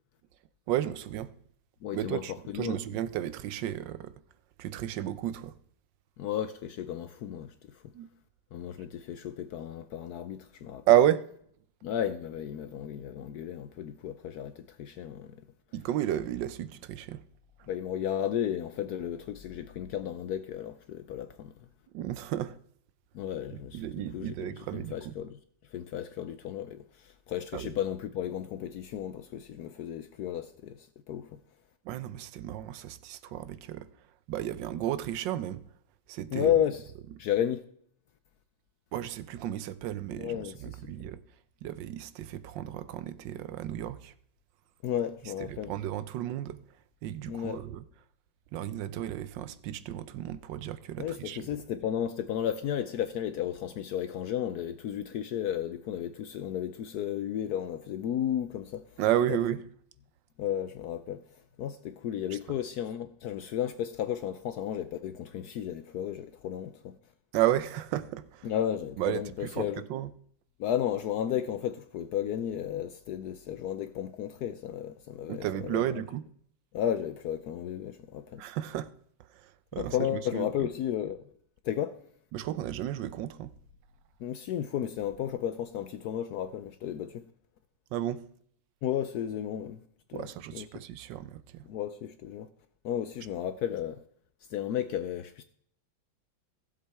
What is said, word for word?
Ouais, je me souviens. Bon, il Mais était toi, moins tu- fort que toi, je nous, me hein. souviens que t'avais triché. euh, Tu trichais beaucoup, toi. Moi, je trichais comme un fou, moi, j'étais fou. Moi, je m'étais fait choper par un, par un arbitre, je me rappelle. Ah ouais? Ouais, il m'avait il m'avait en- il m'avait engueulé un peu, du coup, après, j'ai arrêté de tricher, hein, mais bon. Et comment il a, il a su que tu trichais? Bah, il me regardait, et en fait, le truc, c'est que j'ai pris une carte dans mon deck alors que je devais pas la prendre. Ouais, je me Il, suis dit, du il- coup, il j'ai t'avait j'ai failli cramé me du faire coup. exclure, du- j'ai failli me faire exclure du tournoi, mais bon. Après, je Ah trichais oui. pas non plus pour les grandes compétitions, hein, parce que si je me faisais exclure, là, c'était c'était pas ouf, hein. Ouais, non, mais c'était marrant, ça, cette histoire avec. euh, Bah, il y avait un gros tricheur, même. C'était. Ouais, ouais, c'est- Jérémy. Moi, je sais plus comment il s'appelle, mais je me Ouais, souviens c'est- que lui, euh, il avait, il s'était fait prendre quand on était euh, à New York. ouais, Il je me s'était fait rappelle. prendre devant tout le monde. Et que du coup, Ouais. euh, l'organisateur, il avait fait un speech devant tout le monde pour dire que la Ouais, c'est parce que triche. c'est- c'était pendant, c'était pendant la finale, et tu sais, la finale était retransmise sur écran géant, on l'avait tous vu tricher, euh, du coup on avait tous, on avait tous euh, hué, là, on faisait bouh, comme ça. Ah oui, oui, oui. Ouais, je me rappelle. Non, c'était cool, et il y avait quoi aussi à un moment? Putain, je me souviens, je sais pas si tu te rappelles, je suis en France, à un moment j'avais pas vu contre une fille, j'avais pleuré, j'avais trop la honte, ça. Ah ouais? Ah ouais, j'avais Bah, trop elle la était honte plus parce forte que que toi, hein. bah non, je jouais un deck en fait où je pouvais pas gagner, euh, c'était de- ça jouait un deck pour me contrer, ça m'a- ça m'avait ça T'avais m'avait pleuré, du coup? ah ouais, j'avais pleuré comme un bébé, je me rappelle. Ah non, Après ça, je me moi, je me souviens rappelle plus. aussi euh... T'as quoi? Bah, je crois qu'on a jamais joué contre, hein. Hum, Si, une fois, mais c'était un pas au championnat de France, c'était un petit tournoi, je me rappelle, mais je t'avais battu. Ah bon? Ouais, c'est aisément même. Ouais, C'était- ça, je ouais, suis pas c'est- si sûr, mais ok. ouais, si, je te jure. Non, aussi, je me rappelle, euh, c'était un mec qui avait, je sais plus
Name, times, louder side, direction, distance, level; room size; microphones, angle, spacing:
voice 1, 0.7-1.3 1.9-4.1 4.6-5.6 7.9-8.1 10.9-11.3 15.7-17.2 17.6-17.7 21.9-22.6 23.5-25.1 27.5-27.7 31.8-33.9 34.3-35.7 36.1-36.5 38.9-41.2 41.6-44.1 45.4-46.6 47.0-47.8 48.5-51.4 59.0-59.6 62.3-62.4 67.3-68.5 69.0-70.1 75.3-76.3 78.4-78.9 79.3-80.7 82.3-83.5 87.9-88.2 90.1-91.6, right 12 dB, 75° right, 1.2 m, -32 dB
voice 2, 1.8-2.8 6.2-7.8 8.5-10.8 11.8-15.4 17.7-21.5 23.1-23.8 24.1-25.4 25.7-31.4 36.3-36.9 37.2-37.6 40.2-40.9 44.8-45.7 47.3-47.7 51.0-59.0 60.4-61.2 61.6-67.0 68.4-69.8 70.6-76.0 76.7-78.4 79.7-81.3 81.6-82.0 84.2-87.3 88.8-89.8 90.1-90.7 91.7-92.5 92.8-94.0 94.5-95.4, left 10 dB, 70° left, 0.9 m, -33 dB
15.5 x 7.5 x 3.4 m
omnidirectional pair, 2.1 m